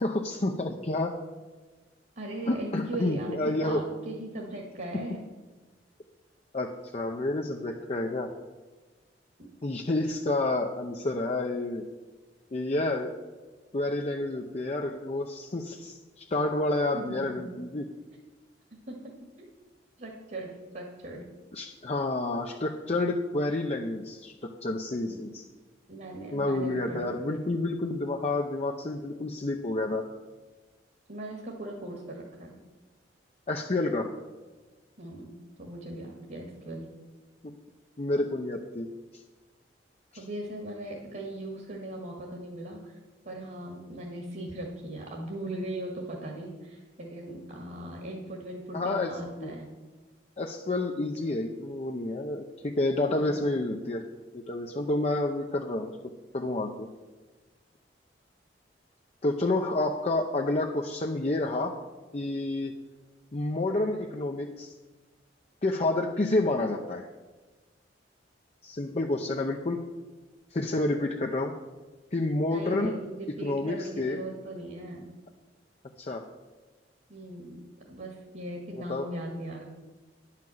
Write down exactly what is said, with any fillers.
उसने क्या? अरे एच क्यू एल यार, ये ये तो आपके ही सब्जेक्ट का है। अच्छा, मेरे सब्जेक्ट का है क्या? ये इसका आंसर है। ये ये यार क्वेरी लैंग्वेज होती है यार, वो स्टार्ट वाला याद नहीं यार बिल्कुल भी। Structured structured. हाँ, स्ट्रक्चर्ड क्वेरी लैंग्वेज, स्ट्रक्चर सी सी मैंने मैं भूल मैंने गया था यार, बिल्कुल बिल्कुल दिमाग, हाँ, दिमाग से बिल्कुल स्लिप हो गया था। मैंने इसका पूरा कोर्स कर रखा है। एसक्यूएल का? हम्म तो मुझे भी आती है एस क्यू एल। मेरे को नहीं आती। कभी ऐसे मैंने कहीं यूज करने का मौका तो नहीं मिला, पर हाँ मैंने सीख रखी है। अब भूल गई हो तो पता नहीं, लेकिन इनपुट विनपुट हाँ, देना आता है। एसक्यूएल इजी है, वो नहीं है, ठीक है, डाटाबेस में यूज होती है। डेटाबेस में तो मैं अभी कर रहा हूँ, उसको करूँगा आगे। तो चलो, आपका अगला क्वेश्चन ये रहा कि मॉडर्न इकोनॉमिक्स के फादर किसे माना जाता है? सिंपल क्वेश्चन है बिल्कुल। फिर से मैं रिपीट कर रहा हूँ कि नहीं, मॉडर्न रिपीट इकोनॉमिक्स करने की के, जरूरत तो नहीं है। अच्छा, हम्म बस ये है कि नाम बताओ। याद नहीं आ रहा।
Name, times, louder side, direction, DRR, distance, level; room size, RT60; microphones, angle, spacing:
voice 1, 0.0-1.2 2.5-3.8 6.5-8.3 9.6-11.9 12.5-13.1 13.7-17.9 21.5-24.3 24.6-25.4 26.3-30.1 33.5-34.1 37.4-37.6 38.0-38.9 40.1-40.2 48.7-49.1 49.4-49.5 50.4-54.0 54.3-55.9 56.3-56.9 59.2-61.8 62.1-62.7 63.3-64.7 65.6-67.1 68.6-69.8 70.5-71.5 72.1-73.0 73.4-74.2 76.0-76.2 78.9-79.1, left 2 dB, 35° left, 1 dB, 0.6 m, -29 dB
voice 2, 2.2-5.2 9.4-9.5 16.9-17.6 18.9-19.1 19.4-19.5 20.0-21.3 25.0-25.3 25.9-27.1 27.5-27.6 31.1-32.6 35.0-35.3 35.6-36.9 40.2-43.0 43.2-49.7 53.1-53.4 72.5-75.1 77.1-79.6, right 1 dB, 55° right, 0 dB, 1.8 m, -39 dB
10.5 x 5.8 x 7.7 m, 1.3 s
head